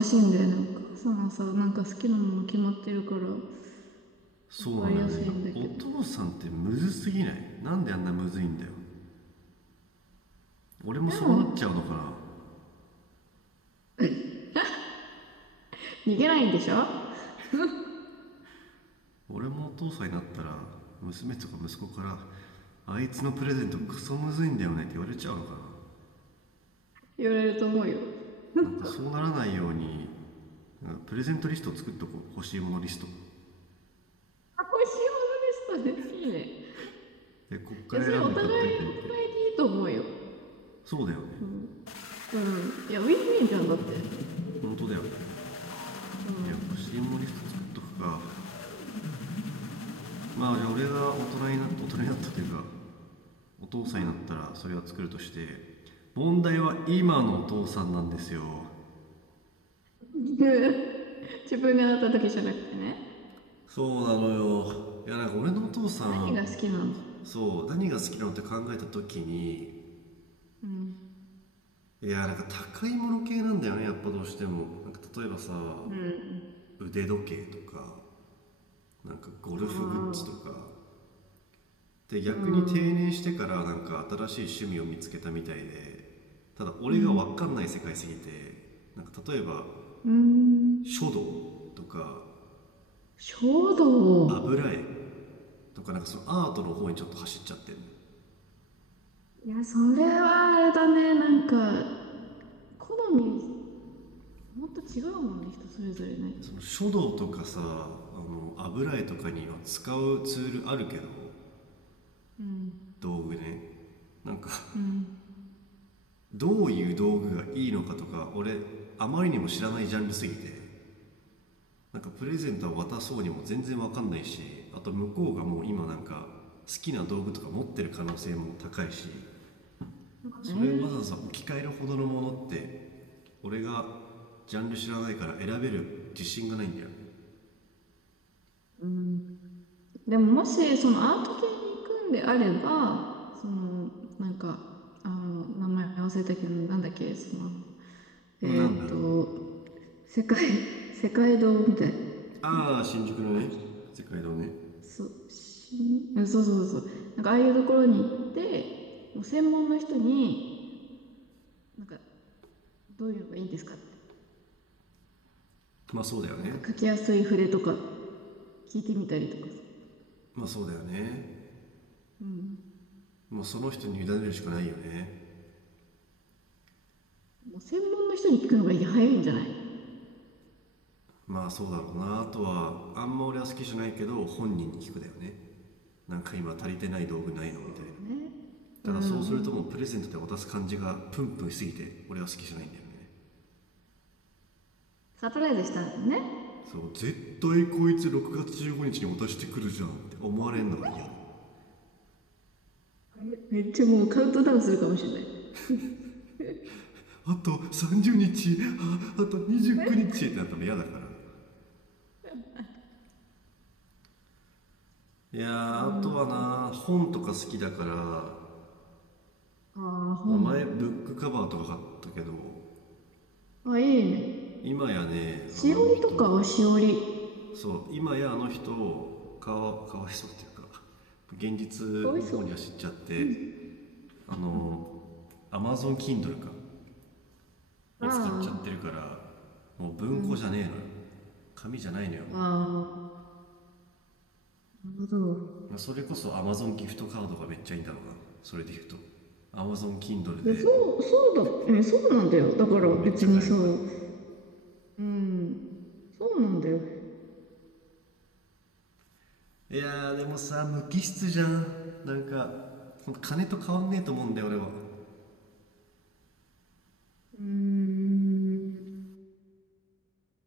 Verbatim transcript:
しいんだよね。お母さんはさ、なんか好きなもの決まってるからそうなんだよね。お父さんってむずすぎない？なんであんなむずいんだよ。俺もそうなっちゃうのかな。逃げないんでしょ。俺もお父さんになったら娘とか息子からあいつのプレゼントクソむずいんだよねって言われちゃうのかな。言われると思うよ。なんかそうならないようにプレゼントリストを作っとこう。欲しいものリスト。あ、欲しいものリストでいいね。でこっから選んでお互いお互いにいいと思うよ。そうだよね。うん、うん、いやウィンウィンじゃんだって。本当だよね。うん、いや欲しいものリスト作っとくか。まあじゃあ俺が大人になった大人になったというかお父さんになったらそれを作るとして、問題は今のお父さんなんですよ。自分がなった時じゃなくてね。そうなのよ。いやなんか俺のお父さん何が好きなの？そう何が好きなのって考えた時に、うん、いやなんか高いもの系なんだよねやっぱどうしても。なんか例えばさ、うん、腕時計とかなんかゴルフグッズとかで、逆に定年してからなんか新しい趣味を見つけたみたいで、ただ俺が分かんない世界すぎて、なんか例えば書道とか書道油絵とかなんかそのアートの方にちょっと走っちゃってる。いやそれはあれだね。なんか好みもっと違うもんね、人それぞれね。その書道とかさ、あの油絵とかには使うツールあるけど、うん、道具ね、なんか、うん、どういう道具がいいのかとか俺あまりにも知らないジャンルすぎて、なんかプレゼントを渡そうにも全然わかんないし、あと向こうがもう今なんか好きな道具とか持ってる可能性も高いし、それをわざわざ置き換えるほどのものって俺がジャンル知らないから選べる自信がないんだよね。うん、でももしそのアート系に行くんであれば、そのなんかあの名前忘れたけどなんだっけ、そのえー、っと世界世界堂みたいな。ああ新宿のね世界堂ね。そうそうそうそう、なんかああいうところに行ってもう専門の人になんかどういうのがいいんですかって、まあそうだよね、書きやすい筆とか聞いてみたりとか。まあそうだよね。うん、もうその人に委ねるしかないよね。もう専門の人に聞くのが早いんじゃない？まあそうだろうな。あとはあんま俺は好きじゃないけど本人に聞くだよね。なんか今足りてない道具ないのみたいな、ね、ただそうするともうプレゼントで渡す感じがプンプンしすぎて俺は好きじゃないんだよね。サプライズしたんだよね。そう絶対こいつろくがつじゅうごにちに渡してくるじゃんって思われるのが嫌。めっちゃもうカウントダウンするかもしれない。あとさんじゅうにち、 あ, あとにじゅうくにちってなったら嫌だから。いやーあとはな、本とか好きだから、あ前ブックカバーとか買ったけど、あいいね。今やねしおりとかはしおり、そう今やあの人か わ, かわいそうっていうか現実の方に走っちゃって、うん、あのアマゾン Kindle かを使っちゃってるから、もう文庫じゃねえのよ、うん、紙じゃないのよ。あなるほど。それこそ Amazon ギフトカードがめっちゃいいんだろうな。それで言うと Amazon Kindle で。そうそうだ、えそうなんだよ。だから別にさ、うんそうなんだよ。いやーでもさ無機質じゃん。なんか金と変わんねえと思うんだよ俺は。うーん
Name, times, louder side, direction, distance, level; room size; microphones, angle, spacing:
voice 1, 0.0-3.8 4.6-5.7 11.1-11.5 14.0-14.2 14.5-14.8 15.7-17.7 27.2-28.0 28.5-29.0 34.6-36.9 37.9-38.8 39.1-40.0 41.4-41.7 42.3-44.0 46.2-46.6 53.9-54.1 60.0-60.8 61.2-63.0 66.1-67.0 70.6-70.9 75.8-76.4 79.5-80.3 82.3-83.0 86.9-87.2 90.0-90.8 93.2-94.3 99.4-101.8 102.8-103.4 104.5-106.3 112.4-112.7 114.7-115.1 130.2-130.9 138.8-139.2 140.1-143.0 143.4-143.9 144.2-144.6 145.0-148.0 148.4-149.3 150.1-150.6 150.9-151.9 152.5-152.6 154.9-158.1 158.3-158.7 159.1-160.4 161.8-161.9 163.0-163.8 166.6-167.8 168.7-169.3 172.2-172.6 177.4-179.5 187.6-188.3 188.8-189.5 195.2-196.2 200.5-200.9 203.2-205.3 205.7-205.8 206.4-206.5 209.8-209.9 212.2-212.7 215.7-216.1 219.8-220.9 223.6-224.3 225.5-227.0 232.0-232.2 233.2-233.4 234.5-234.6 238.0-238.6 240.1-240.4 242.3-243.0 244.8-245.5 250.4-254.0 255.0-255.6 256.2-257.0 267.4-268.9, right 2 dB, 50° right, 1.0 m, -26 dB
voice 2, 4.5-8.8 10.8-12.2 17.4-17.6 18.4-18.7 19.3-22.6 22.9-25.8 28.6-30.1 30.8-33.2 36.7-37.0 37.5-39.0 40.9-41.4 44.6-45.3 46.4-48.3 50.3-52.7 53.6-55.6 56.2-58.7 63.7-66.4 67.2-69.7 72.0-75.9 76.8-78.0 79.0-80.7 82.1-86.0 86.6-88.6 89.0-89.7 90.9-91.4 91.8-92.3 94.3-94.9 95.7-97.9 106.4-111.3 113.0-113.6 114.2-114.7 116.3-118.7 119.0-120.7 121.9-126.3 126.7-129.5 129.8-129.9 130.4-132.7 133.4-133.9 134.5-137.0 148.4-149.0 152.4-153.6 153.9-154.5 165.9-166.6 170.3-171.3 173.3-175.2 181.3-185.4 186.1-188.0 188.8-193.1 196.7-201.2 205.5-205.7 206.6-211.2 215.3-218.4 220.3-222.6 224.6-226.2 227.5-229.1 229.4-230.8 231.3-233.3 234.2-234.9 235.5-236.5 238.0-239.2 239.8-240.9 241.6-242.4 245.7-249.0 249.5-250.6 252.8-253.7 259.7-262.6 263.1-264.8, right 2 dB, 80° right, 1.5 m, -32 dB
sound 1, 41.9-52.5, left 2 dB, 85° left, 1.8 m, -38 dB
24.5 x 22.0 x 9.7 m
head